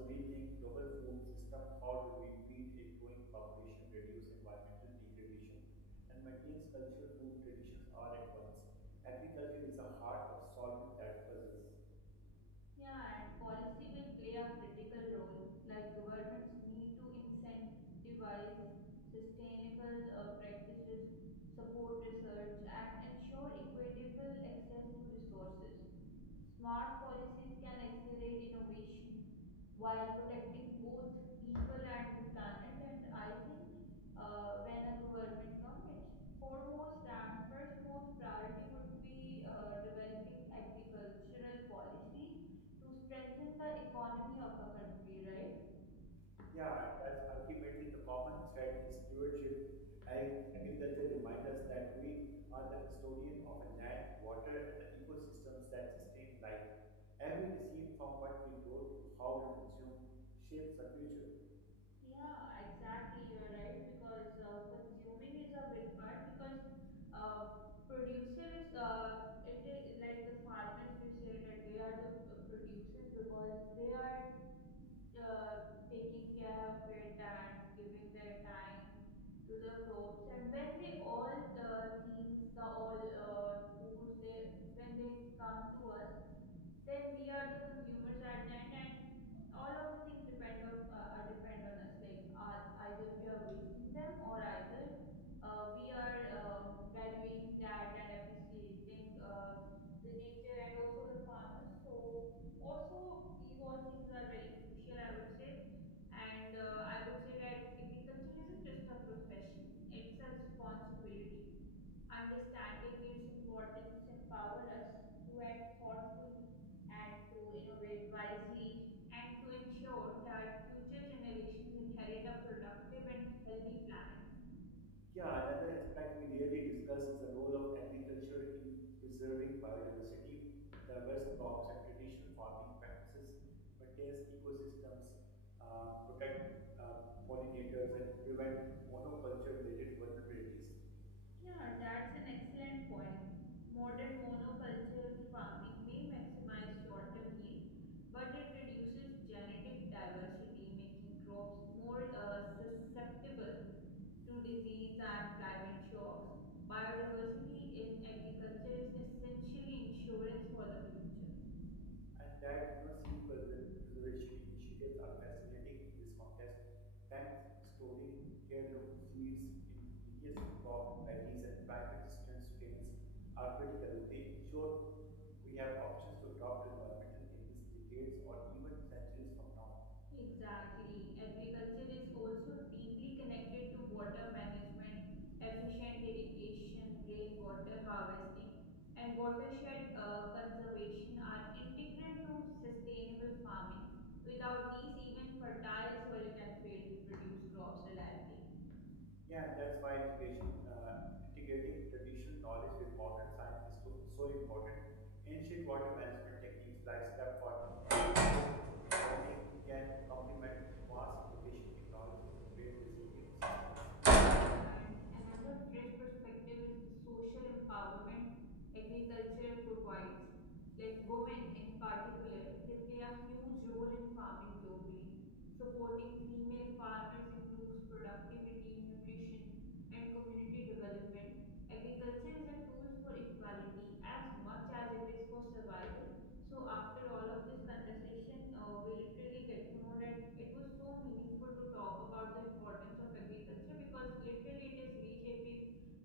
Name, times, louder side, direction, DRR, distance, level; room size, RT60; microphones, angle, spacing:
voice 1, 0.8-1.1 1.8-2.6 3.0-3.1 4.1-4.2 4.5-4.6 6.2-6.8 7.2-7.3 7.9-8.1 9.4-9.7 10.0-10.2 10.6-10.7 11.0-11.1 24.2-24.3 46.5-47.7 48.1-48.7 49.1-49.3 50.1-50.3 50.6-52.1 52.5-52.6 53.0-53.3 53.8-54.0 54.2-54.6 55.5-55.8 56.4-56.6 57.2-58.1 58.7-58.8 59.2-59.4 59.8-59.9 60.5-60.6 60.9-61.0 106.8-106.9 125.2-125.8 126.1-126.6 126.9-127.0 127.3-127.6 127.9-128.7 129.2-130.3 130.9-131.5 132.4-132.5 134.0-134.1 135.6-135.9 136.2-136.3 136.8-136.9 137.3-137.9 138.3-138.5 138.9-139.7 140.3-140.4 145.8-146.0 157.6-157.7 158.8-158.9 159.4-159.5 159.7-160.2 160.9-161.0 161.5-161.6 162.4-163.6 164.0-164.1 164.8-165.1 166.4-166.5 167.1-167.2 167.8-168.0 168.5-168.6 169.1-169.3 170.2-170.3 170.6-170.8 171.1-171.3 171.7-171.8 172.6-172.7 173.4-173.5 173.8-174.2 174.5-174.7 175.5-175.7 176.4-176.5 176.8-176.9 177.9-178.3 179.6-179.7 183.5-184.1 199.3-200.3 200.7-201.0 201.5-201.8 202.4-202.6 203.0-203.1 203.4-203.5 204.2-204.6 205.3-205.4 205.7-206.1 206.9-207.5 207.8-207.9 208.3-208.4 209.0-209.3 209.7-209.8 210.1-210.5 210.9-211.1 211.9-212.1 212.6-212.7 215.5-215.6 230.4-230.5, right 2 dB, 85° right, -2 dB, 1.0 m, -45 dB
voice 2, 12.8-17.7 18.0-18.6 19.1-21.0 21.6-25.8 26.6-29.3 29.7-31.2 31.4-33.7 34.2-36.0 36.4-42.3 42.8-45.5 46.4-46.6 62.0-66.6 67.1-67.5 67.9-74.3 75.1-79.0 79.5-86.1 86.8-89.0 89.5-94.9 95.4-99.6 100.0-102.2 102.6-105.6 106.1-111.4 112.1-114.9 115.3-116.5 116.9-124.2 141.4-143.2 143.7-147.6 148.1-153.6 154.3-156.2 156.6-161.3 163.0-163.1 170.4-170.5 180.1-185.0 185.4-188.6 188.9-193.8 194.2-198.4 214.0-218.3 218.7-220.2 220.8-225.1 225.6-229.5 229.9-231.3 231.7-236.1 236.5-245.6, left 1 dB, 55° left, -4 dB, 0.6 m, -48 dB
sound 1, 207.6-215.4, right 2 dB, 50° right, 0.5 m, -37 dB
2.5 x 2.5 x 3.3 m, 1.2 s
omnidirectional pair, 1.2 m